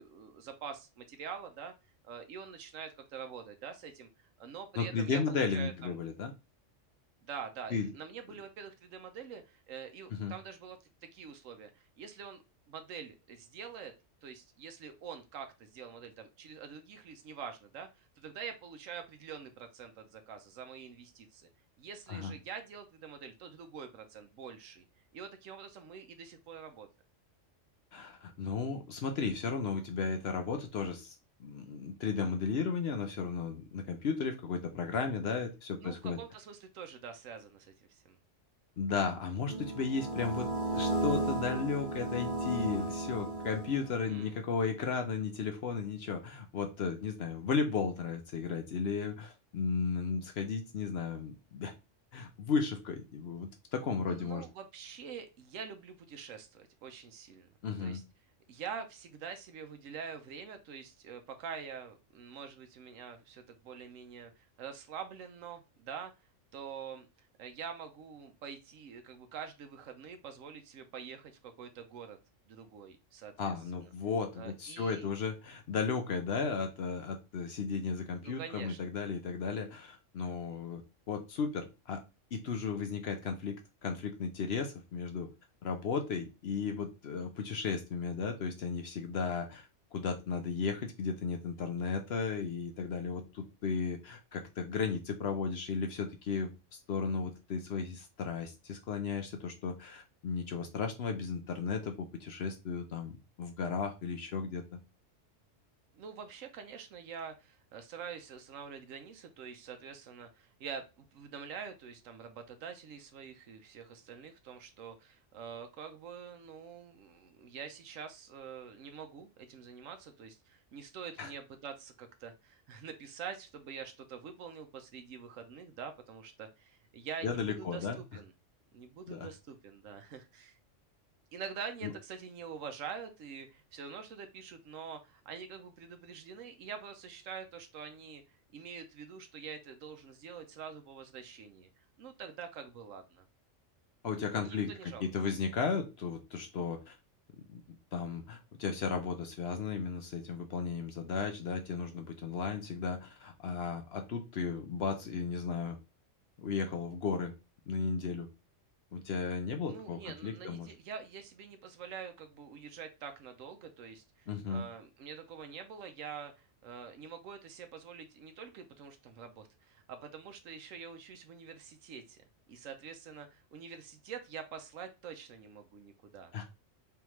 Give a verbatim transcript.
запас материала, да, э, и он начинает как-то работать, да, с этим, но при Ну, три этом я дэ-модели получаю там монтировали, да? да, да. И Ты на мне были, во-первых, три дэ-модели, э, и Мгм. там даже было т такие условия. Если он модель сделает, то есть если он как-то сделал модель там через от других лиц, неважно, да, то тогда я получаю определенный процент от заказа за мои инвестиции. Если же Ага. я делал три дэ-модель, то другой процент, больший. И вот таким образом мы и до сих пор работаем. Ну, смотри, всё равно у тебя эта работа тоже с м, три дэ-моделирование, оно всё равно на компьютере, в какой-то программе, да, это всё Ну, в происходит. каком-то смысле тоже, да, связано с этим всем. Да, а может, у тебя есть прям вот что-то далёкое от IT, всё, компьютера, М. никакого экрана, ни телефона, ничего. Вот, э, не знаю, в волейбол нравится играть или, м, сходить, не знаю, вышивкой, вот в таком роде, Ну, может. вообще, я люблю путешествовать очень сильно. То Мгм. есть я всегда себе выделяю время, то есть, э, пока я, м, может быть, у меня всё так более-менее расслаблено, да, то, э, я могу пойти, как бы каждые выходные позволить себе поехать в какой-то город другой, А, ну соответственно. вот, Э, вот всё, это и уже далёкое, да, от от сидения за Ну, компьютером и так конечно. далее, и так далее. Ну, вот супер. А, и тут же возникает конфликт конфликт интересов между работой и вот, э, путешествиями, да, то есть они всегда куда-то надо ехать, где-то нет интернета и так далее. Вот тут ты как-то границы проводишь или всё-таки в сторону вот этой своей страсти склоняешься, то, что ничего страшного, без интернета попутешествую там в горах или ещё где-то? Ну, вообще, конечно, я, э, стараюсь устанавливать границы, то есть, соответственно, я уведомляю, то есть там работодателей своих и всех остальных в том, что, э, как бы, ну, м, я сейчас, э, не могу этим заниматься, то есть не стоит мне пытаться как-то написать, чтобы я что-то выполнил посреди выходных, да, потому что я Я не буду далеко, да? доступен, не буду Да. доступен, да. Иногда они это, Ну кстати, не уважают и всё равно что-то пишут, но они как бы предупреждены, и я просто считаю то, что они имеют в виду, что я это должен сделать сразу по возвращении. Ну, тогда как бы ладно. А у тя Никто конфликты не какие-то жалуется. возникают? Вот то, что, м, там у тя вся работа связана именно с этим выполнением задач, да, те нужно быть онлайн всегда, а, а тут ты бац и, не знаю, уехал в горы на неделю. У тя не было Ну, такого не, н на конфликта, неде может? я я себе не позволяю как бы уезжать так надолго, то есть, Мгм. э, у меня такого не было. Я, э, не могу это се позволить не только и потому, что там работа, а потому что ещё я учусь в университете. И, соответственно, университет я послать точно не могу никуда.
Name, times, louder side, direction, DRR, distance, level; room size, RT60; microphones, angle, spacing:
voice 1, 0.0-1.7 2.0-4.1 4.4-6.0 7.2-10.8 11.1-12.4 12.7-13.9 14.2-21.5 21.8-24.8 25.1-26.9 35.8-38.2 44.0-44.4 54.0-57.5 57.8-58.0 58.5-66.1 66.5-67.1 67.4-72.2 72.5-73.9 74.4-75.1 78.2-78.8 105.9-128.3 128.7-130.6 131.3-138.2 138.5-141.7 142.0-143.2 144.4-145.1 159.7-172.2 172.5-176.4, right 6 dB, 80° right, 7 dB, 1.1 m, -46 dB
voice 2, 4.8-6.3 7.7-7.9 10.1-10.3 22.1-22.3 27.9-31.1 31.4-36.2 38.8-51.7 52.1-54.4 57.6-58.0 73.4-82.0 82.3-83.6 83.8-85.3 85.6-96.6 96.9-104.8 121.2-121.3 127.2-128.0 129.1-129.3 131.8-131.9 144.0-147.0 147.5-155.8 156.4-157.3 157.7-158.3 158.9-160.7 164.3-164.7 176.3-176.4, left 5 dB, 60° left, 5 dB, 0.9 m, -35 dB
sound 1, 39.5-44.1, right 2 dB, 35° right, 1.4 m, -34 dB
3.6 x 3.3 x 3.1 m, 0.27 s
omnidirectional pair, 1.3 m